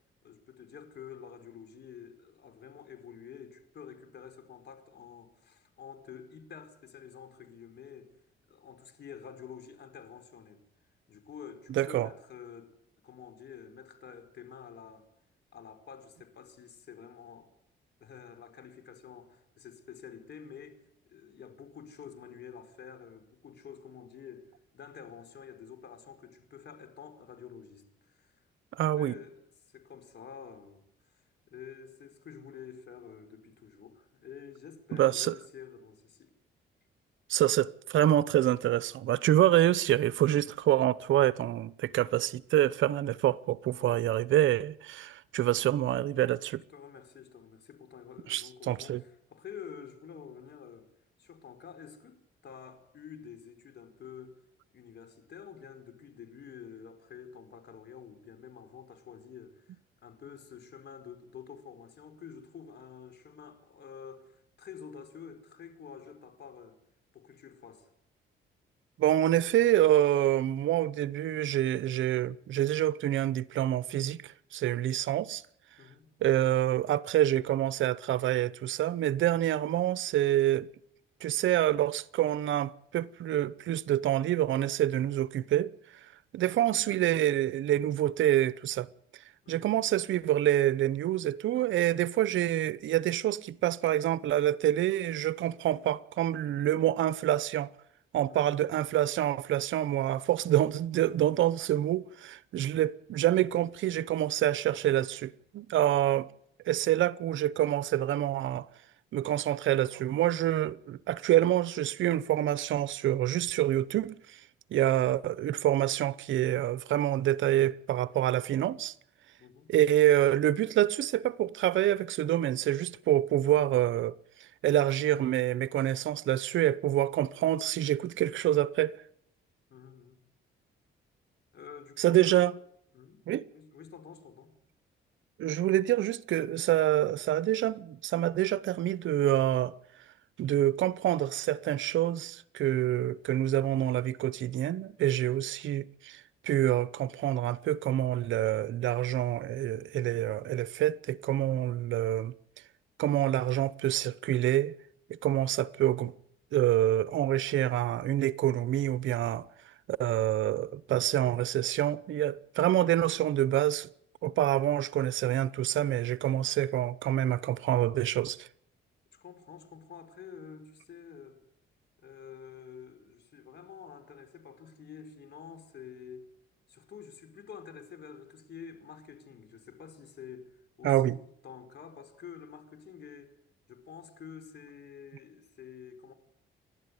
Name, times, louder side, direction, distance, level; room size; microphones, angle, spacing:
voice 1, 0.2-8.2 8.5-10.6 11.1-12.7 13.0-15.1 15.5-17.5 18.0-28.4 29.0-29.4 29.7-30.9 31.5-36.3 39.5-39.6 43.7-44.5 46.7-50.9 51.2-54.4 54.7-66.8 67.1-67.9 74.7-74.9 75.8-76.1 89.4-89.7 98.3-98.6 102.6-102.8 105.8-106.1 119.4-119.7 129.7-130.2 131.5-132.4 132.9-133.2 133.5-134.5 169.1-171.4 172.0-176.3 176.7-181.2 181.4-183.4 183.7-186.1, left 7 dB, 60° left, 5.0 m, -49 dB
voice 2, 11.8-12.1 28.8-29.1 34.9-35.3 37.3-46.6 48.3-49.0 69.0-75.4 76.2-80.7 81.2-85.7 86.3-88.9 89.5-97.7 98.1-106.3 106.7-108.7 109.1-114.2 114.7-118.9 119.7-124.2 124.6-129.0 132.0-132.5 133.3-133.4 135.4-139.7 140.4-152.3 153.0-154.8 155.1-156.1 156.5-159.4 159.9-163.9 164.2-168.5 180.8-181.2, right 13 dB, 75° right, 0.8 m, -27 dB
29.5 x 12.0 x 9.7 m
cardioid pair, 90°, 20 cm